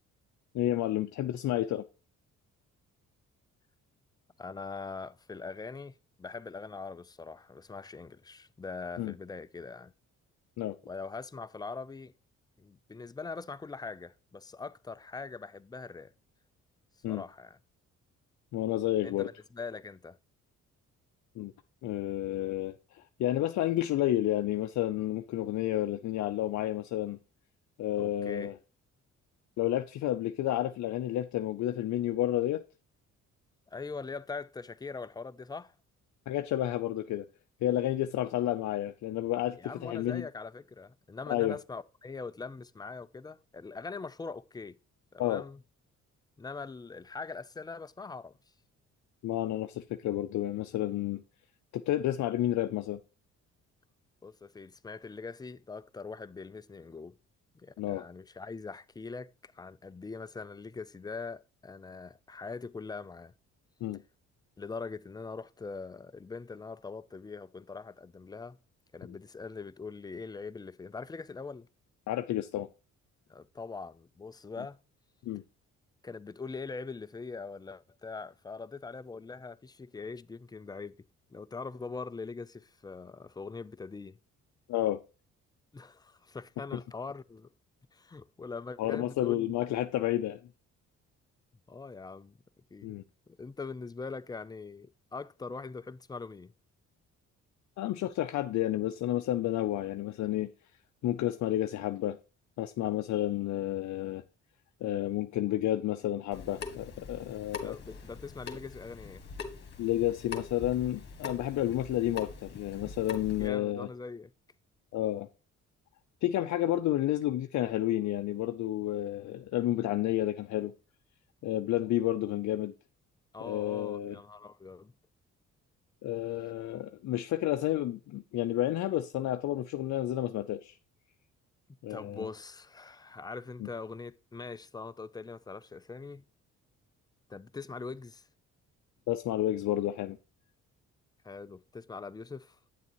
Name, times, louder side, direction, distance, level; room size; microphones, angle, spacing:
voice 1, 0.5-1.8 9.0-9.1 10.6-10.8 17.0-17.2 18.5-19.3 21.4-21.5 21.8-27.2 27.8-28.6 29.6-32.6 36.3-37.3 37.6-40.3 41.3-41.6 45.2-45.4 49.2-51.2 51.7-53.0 57.8-58.0 63.8-64.0 72.1-72.7 75.3-75.4 84.7-85.0 88.8-90.4 92.8-93.0 97.8-100.5 101.0-102.2 102.6-104.2 104.8-107.8 109.8-113.9 114.9-115.3 116.2-120.7 121.4-122.7 123.4-124.2 126.0-130.8 131.8-132.3 133.6-133.7 139.1-140.2, left 13 dB, 65° left, 0.5 m, -30 dB
voice 2, 4.4-9.9 10.9-12.1 12.6-16.1 17.1-17.6 19.0-20.2 28.0-28.5 33.7-35.7 39.6-44.8 45.1-45.6 46.4-48.4 54.2-57.2 57.5-63.3 64.6-68.6 68.9-71.7 73.3-74.8 76.0-81.0 81.3-84.2 85.7-87.5 87.9-89.6 91.7-92.4 92.7-92.9 93.3-96.5 107.6-109.2 113.4-114.3 123.3-124.9 131.7-136.2 137.3-138.3 141.2-142.6, left 4 dB, 15° left, 0.4 m, -42 dB
Water tap faucet / Sink (filling or washing) / Drip, 106.3-113.5, left 5 dB, 35° left, 1.6 m, -43 dB
9.2 x 7.1 x 2.9 m
cardioid pair, 90°, 30 cm